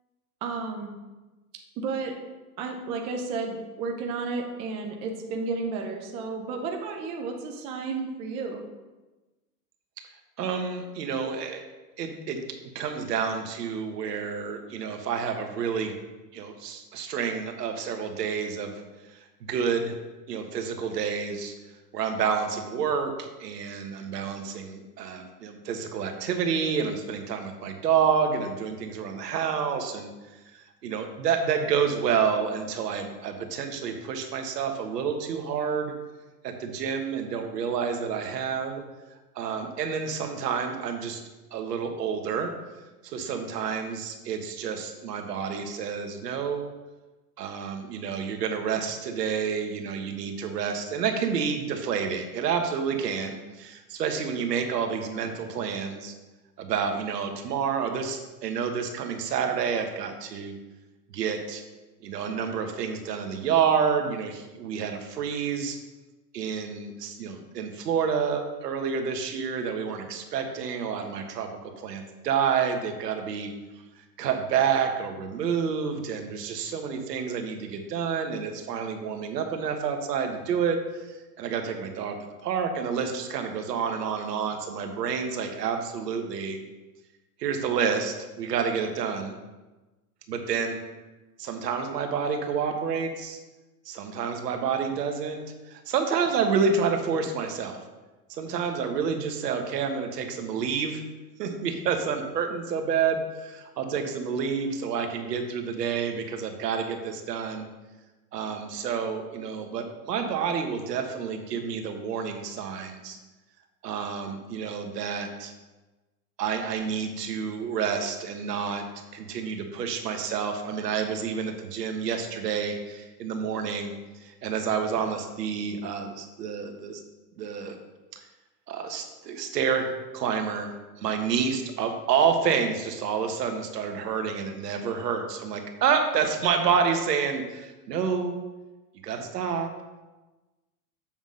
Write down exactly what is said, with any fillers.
Um, but I like I said, working on it and it's been getting better. So, but what about you? What's a sign for you? Um, you know, eh, it it comes down to where, you know, if I have a really, you know, s- a string of several days of good, you know, physical days where I'm balancing work and I'm balancing, uh, you know, physical activity and I'm spending time with my dog and I'm doing things around the house and you know that that goes well until I I potentially push myself a little too hard at the gym and don't realize that I have. Um, and then sometimes I'm just a little older, so sometimes it's just my body says no. Um, you know, you're going to rest today. You know, you need to rest, and that can be deflating. It absolutely can, especially when you make all these mental plans about you know tomorrow or this. I know this coming Saturday I've got to get you know a number of things done in the yard. You know he, we had a freeze in s- you know in Florida earlier this year that we weren't expecting. A lot of my tropical plants died. They've got to be cut back or removed, and there's just so many things I need to get done, and it's finally warming up enough outside to do it, and I got to take my dog to the park, and the list just kind of goes on and on and on. So my brain's like, absolutely, here's the list, we got to get it done. But then sometimes my body cooperates, sometimes my body doesn't. Sometimes I really try to force myself. Sometimes I really just say, okay, I'm going to take some leave because I'm hurting so bad. I'll take some leave so I can get through the day because I've got to get this done. Um, so, you know, but my body will definitely give me the warning signs, um, you know, that I I need to rest and not continue to push myself. I mean, I was even at the gym yesterday in the morning, and as I was on the the uh, s- the the s- the, uh, s- the stair climber, my knees of all things just all of a sudden started hurting, and it never hurts. So I'm like, up, that's my body saying, no, you got to stop.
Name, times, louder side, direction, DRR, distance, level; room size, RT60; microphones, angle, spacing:
voice 1, 0.4-1.0 1.8-2.1 2.6-8.6, right 4 dB, 15° right, 2 dB, 0.3 m, -32 dB
voice 2, 10.4-11.6 12.0-16.0 16.3-20.0 20.3-21.5 21.9-35.9 36.4-38.8 39.3-41.2 41.5-42.5 43.0-46.7 47.4-56.1 56.6-60.6 61.1-61.6 62.0-65.8 66.3-73.5 74.0-80.8 81.4-86.6 87.4-89.3 90.3-90.8 91.4-93.4 93.8-97.8 98.3-101.0 101.4-107.7 108.3-113.2 113.8-115.5 116.4-118.9 119.1-123.9 124.2-127.0 127.4-127.7 128.1-128.2 128.7-138.4 139.0-139.7, right 6 dB, 80° right, 5 dB, 1.3 m, -29 dB
7.2 x 3.6 x 6.2 m, 1.1 s
hypercardioid pair, 120°, 47 cm